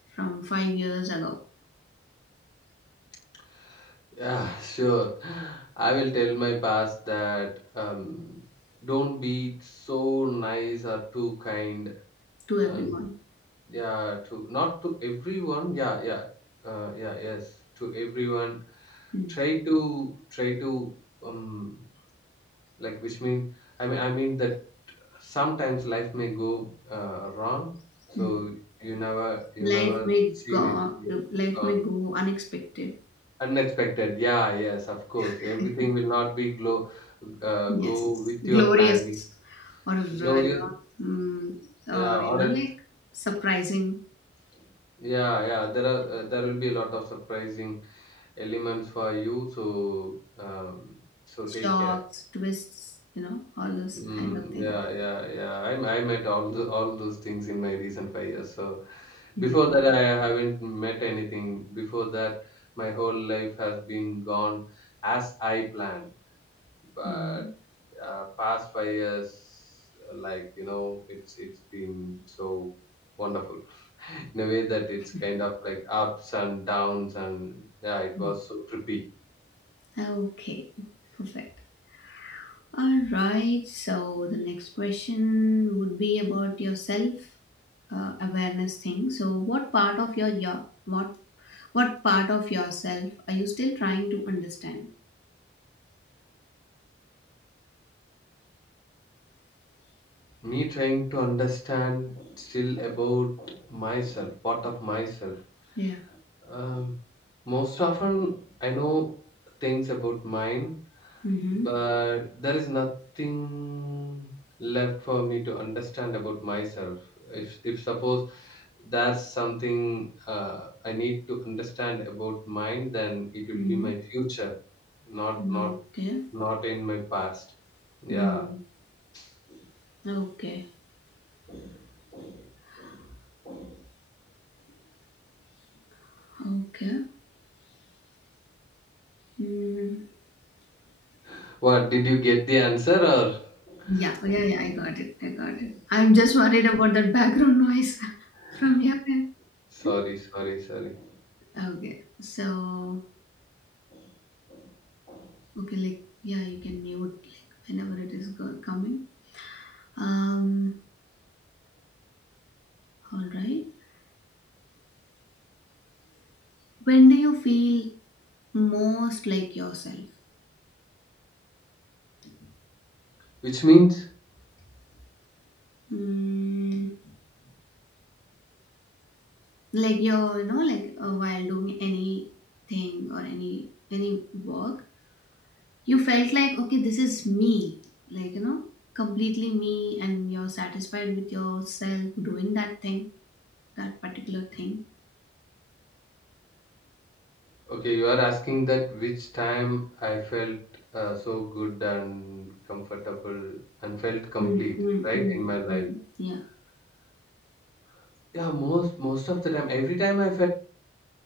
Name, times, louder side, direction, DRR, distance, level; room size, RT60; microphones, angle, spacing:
voice 1, 0.2-1.4 12.5-13.1 19.1-19.4 28.2-28.4 29.6-32.9 35.2-35.9 37.7-37.9 38.4-39.0 39.5-40.7 41.0-41.6 41.9-42.7 43.1-44.0 51.5-54.7 59.4-59.6 67.0-67.5 78.2-78.3 80.0-80.9 81.2-81.5 82.0-87.3 87.9-91.1 91.4-94.9 105.8-106.0 111.2-111.7 123.5-123.9 125.4-126.3 128.1-128.6 130.0-130.7 132.7-132.9 136.3-137.1 139.4-140.1 143.9-148.2 148.5-149.3 149.8-149.9 151.5-153.0 155.6-156.0 156.2-157.4 157.7-159.0 159.3-160.7 163.0-163.7 166.8-167.9 168.5-170.0 175.9-176.9 179.7-182.3 182.7-183.6 183.9-184.8 185.9-187.8 188.1-188.7 189.0-193.1 193.8-194.8 204.4-206.4, left 2 dB, 80° left, 4 dB, 2.1 m, -26 dB
voice 2, 3.5-8.4 8.8-11.9 12.6-12.9 13.7-16.3 16.6-17.5 17.8-18.6 18.8-20.9 21.2-21.8 22.8-23.5 23.8-24.6 25.2-27.7 28.1-28.5 28.8-30.1 30.5-31.1 31.5-31.7 33.4-39.1 40.1-40.7 41.9-42.6 45.0-50.9 51.3-52.0 53.9-62.5 62.8-66.1 67.0-67.4 67.9-69.6 70.0-71.5 71.7-72.7 73.2-79.0 100.4-105.4 106.4-106.9 107.5-109.3 109.6-110.7 111.0-111.2 111.5-114.3 114.6-117.0 117.2-124.5 125.1-125.7 126.3-127.4 128.0-128.5 129.1-129.3 131.5-131.7 132.1-132.4 132.8-132.9 133.4-133.8 141.2-144.3 145.6-145.8 148.3-148.7 149.7-151.1 153.9-154.0 154.5-154.7 155.1-155.3 173.4-174.1 197.7-200.6 200.9-204.7 205.0-205.9 208.3-210.5, equal, 25° left, -2 dB, 5.9 m, -28 dB
15.0 x 6.7 x 5.0 m, 0.35 s
head